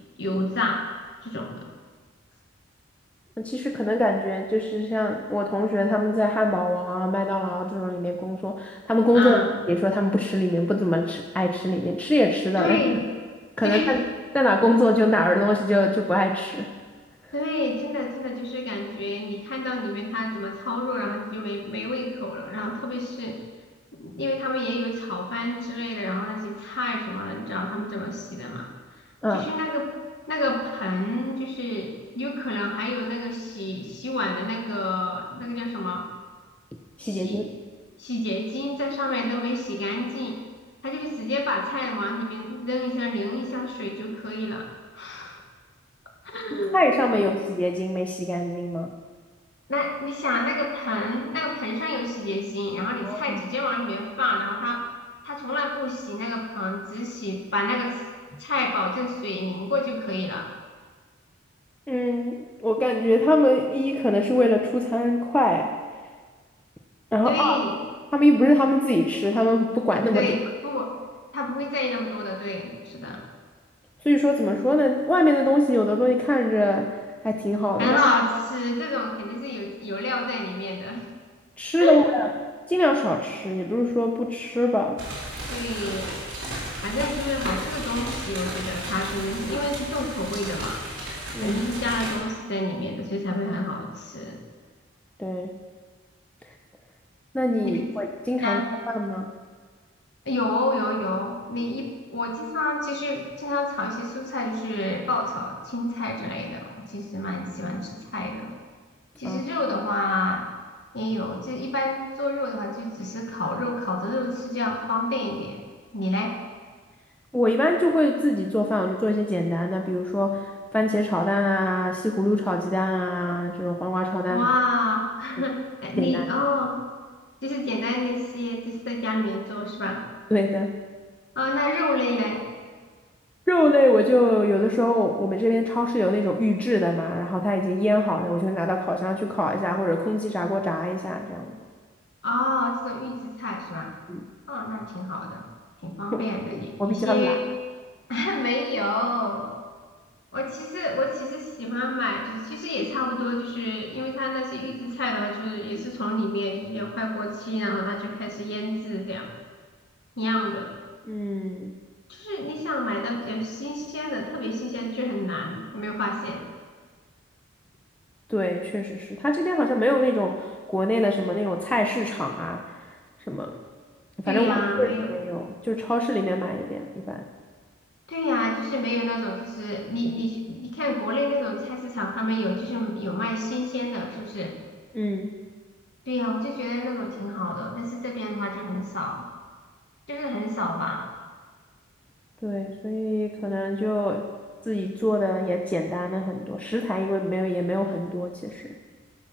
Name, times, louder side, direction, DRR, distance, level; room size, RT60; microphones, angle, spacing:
voice 1, 0.2-0.8 1.2-1.7 9.1-9.5 12.6-13.0 13.6-14.0 17.3-23.4 24.0-28.7 29.3-29.9 30.3-36.0 37.0-37.5 38.0-40.4 40.8-44.7 44.9-45.4 46.2-46.8 47.1-47.3 49.7-54.8 55.2-58.0 58.4-60.5 67.2-67.8 70.1-70.9 71.3-73.2 77.8-81.0 81.8-82.1 85.5-86.2 86.8-90.8 91.4-94.4 97.6-98.0 98.4-98.7 100.2-108.5 109.2-110.5 110.9-115.6 115.9-116.4 124.3-126.8 127.4-130.0 131.3-132.4 142.2-143.9 144.5-145.4 145.8-147.4 148.1-149.5 150.3-159.3 160.2-160.7 162.1-166.4 174.3-175.1 178.1-184.5 186.1-189.2 190.1-191.0, left 2 dB, 60° left, 1 dB, 1.5 m, -28 dB
voice 2, 3.4-9.4 9.7-12.8 13.6-14.0 14.3-16.8 29.2-29.5 37.0-37.4 46.5-48.9 53.0-53.4 61.9-65.7 67.1-67.6 68.1-70.3 74.0-77.0 77.2-78.0 81.6-82.3 82.7-85.0 91.3-91.6 95.2-95.6 97.3-99.3 109.2-109.4 117.3-124.4 126.0-126.3 130.3-130.8 133.5-141.6 144.1-144.3 146.1-146.2 146.5-147.3 161.1-161.7 168.3-172.6 173.3-173.6 174.2-177.3 184.9-185.3 192.4-194.2 194.7-198.8, left 1 dB, 5° left, 2 dB, 0.6 m, -23 dB
sound 1, 85.0-92.1, right 1 dB, 85° right, 3.5 m, -34 dB
11.5 x 6.0 x 6.1 m, 1.5 s
head